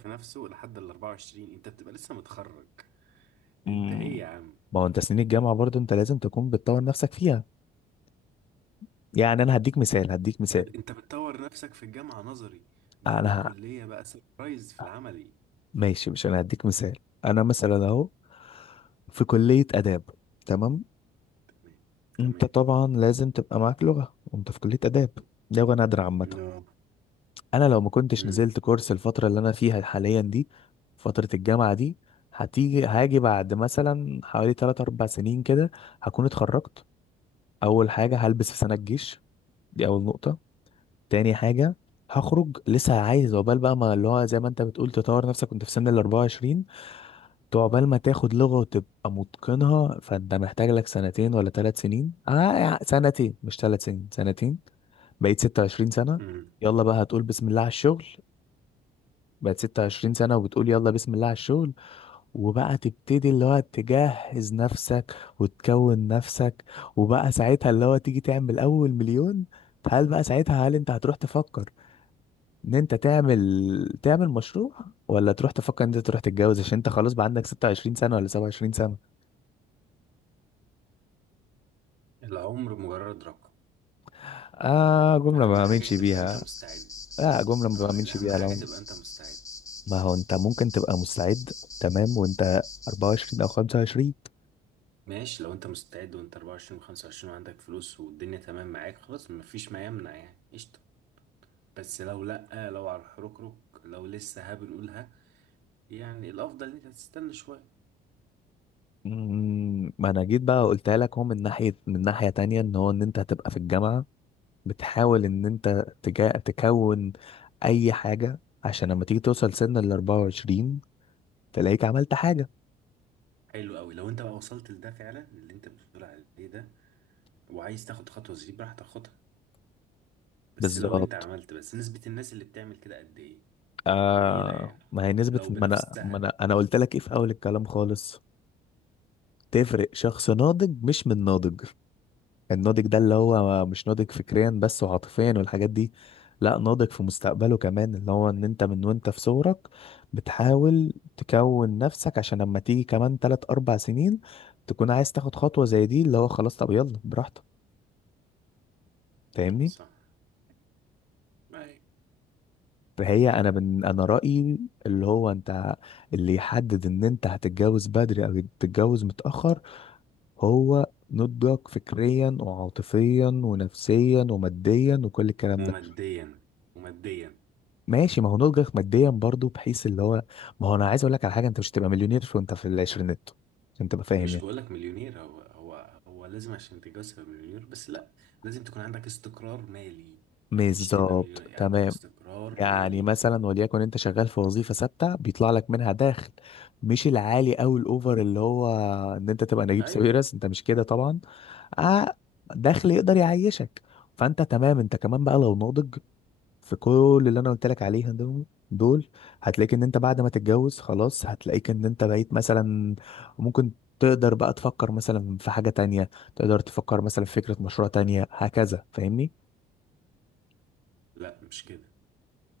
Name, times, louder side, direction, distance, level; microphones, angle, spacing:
voice 1, 0.0-3.3 3.7-4.6 10.6-12.7 13.0-15.3 21.6-21.8 22.2-22.5 26.2-26.7 28.2-28.5 56.2-56.5 82.2-83.5 85.3-86.9 87.7-89.4 95.1-100.7 101.8-105.5 105.9-107.7 123.5-126.9 127.5-129.2 130.6-133.4 134.1-134.8 135.3-136.2 159.7-160.0 161.5-161.8 175.6-176.4 176.7-177.4 184.2-190.2 190.7-193.1 199.8-200.2 221.1-221.9, right 14 dB, 75° right, 3.2 m, -40 dB
voice 2, 3.7-4.1 4.7-7.4 9.1-10.7 13.1-13.5 15.7-17.0 17.2-18.8 19.1-20.0 20.5-20.8 22.2-25.1 25.5-26.3 27.5-30.5 31.0-31.9 32.3-36.7 37.6-39.2 39.8-40.4 41.1-41.7 42.1-54.6 55.2-56.2 56.6-58.2 59.4-69.5 69.8-71.7 72.6-79.0 84.1-86.4 87.2-88.6 89.9-91.5 91.8-94.1 109.0-114.0 114.7-118.4 118.6-120.8 121.5-122.5 130.6-131.1 133.9-134.7 134.9-138.2 139.5-141.7 142.5-146.2 146.4-150.9 151.3-154.5 154.8-157.3 159.4-159.7 163.0-169.9 170.4-175.7 177.9-183.2 183.8-184.4 190.5-191.3 191.6-191.9 192.6-202.1 202.5-203.7 204.2-206.0 206.7-208.4 208.7-213.7 214.0-219.3, left 8 dB, 35° left, 0.4 m, -24 dB
sound 1, 85.5-93.6, left 3 dB, 20° left, 1.6 m, -42 dB
cardioid pair, 110°, 17 cm